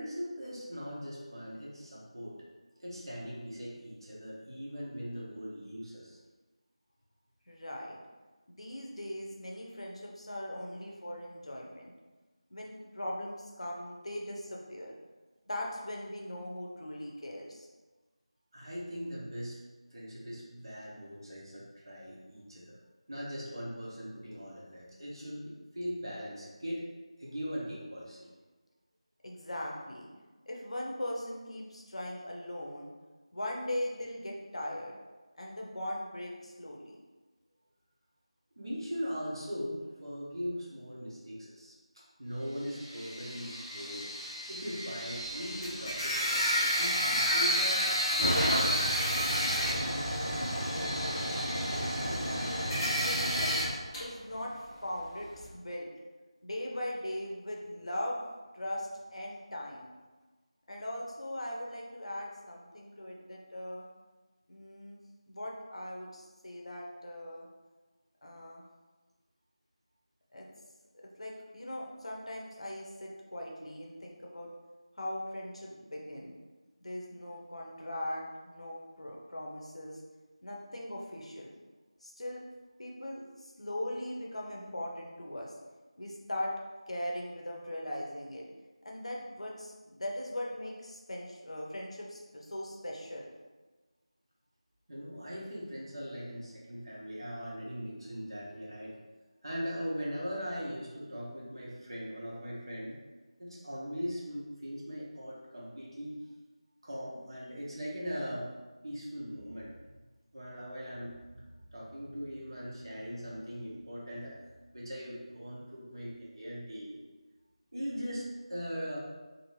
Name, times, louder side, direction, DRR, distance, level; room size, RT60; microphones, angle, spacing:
voice 1, 0.0-2.5 2.8-6.2 18.5-19.6 19.9-22.8 23.1-26.9 27.2-28.3 38.6-41.7 42.2-44.1 44.5-47.8 48.1-49.0 49.7-50.1 94.9-99.0 99.4-102.9 103.4-106.1 106.8-108.5 108.8-110.0 110.3-114.4 114.7-117.0 117.7-119.1, equal, 45° right, -6 dB, 0.8 m, -40 dB
voice 2, 7.5-8.0 8.5-11.9 12.5-14.9 15.5-17.7 29.2-30.1 30.5-32.9 33.3-35.0 35.3-37.0 51.7-52.5 53.0-53.6 54.0-55.9 56.4-58.2 58.5-59.9 60.7-63.8 64.5-65.0 65.3-67.5 68.2-68.6 70.3-70.5 71.2-74.5 75.0-76.4 76.8-80.0 80.4-81.5 82.0-82.5 82.8-85.5 86.0-86.5 86.9-88.5 88.8-93.3, left 1 dB, 70° left, -2 dB, 0.7 m, -40 dB
Industrial grinder, 42.7-53.6, equal, 30° left, 1.0 m, -32 dB
Hiss / Fire / Tick, 45.1-55.5, equal, 5° left, 0.6 m, -35 dB
2.6 x 2.4 x 3.0 m, 1.2 s
figure-of-eight pair, 180°, 3 cm